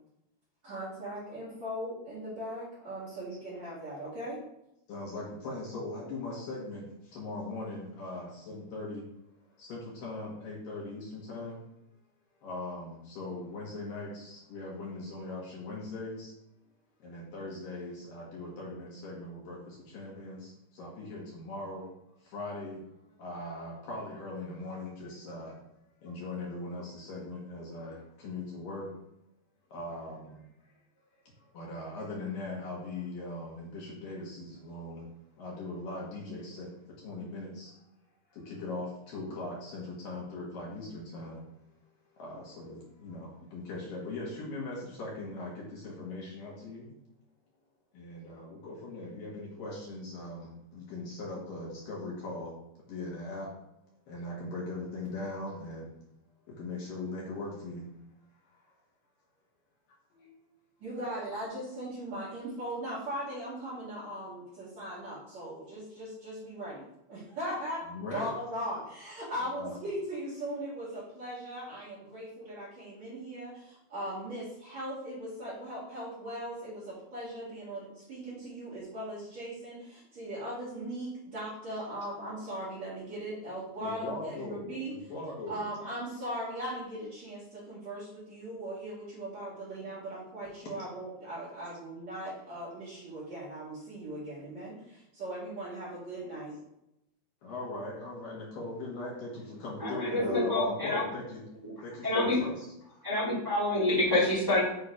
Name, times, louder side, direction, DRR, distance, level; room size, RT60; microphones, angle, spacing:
voice 1, 0.6-4.4 60.8-67.8 68.1-84.9 85.5-96.6, right 1 dB, 45° right, -8 dB, 3.1 m, -39 dB
voice 2, 4.9-9.1 9.6-11.6 12.4-16.3 17.0-21.9 22.2-25.6 26.0-28.9 29.7-30.7 31.4-35.1 35.4-37.7 38.3-41.5 42.1-46.9 47.9-52.5 52.9-53.5 54.1-55.9 56.5-57.9 58.4-58.8 60.1-60.4 67.9-68.3 69.6-69.7 83.8-85.7 89.5-89.6 97.4-101.4 101.8-102.6, left 2 dB, 60° left, -4 dB, 2.6 m, -40 dB
voice 3, 99.8-101.0 102.0-102.4 103.0-104.6, left 2 dB, 15° right, -8 dB, 0.7 m, -27 dB
8.6 x 3.7 x 4.9 m, 0.82 s
omnidirectional pair, 5.4 m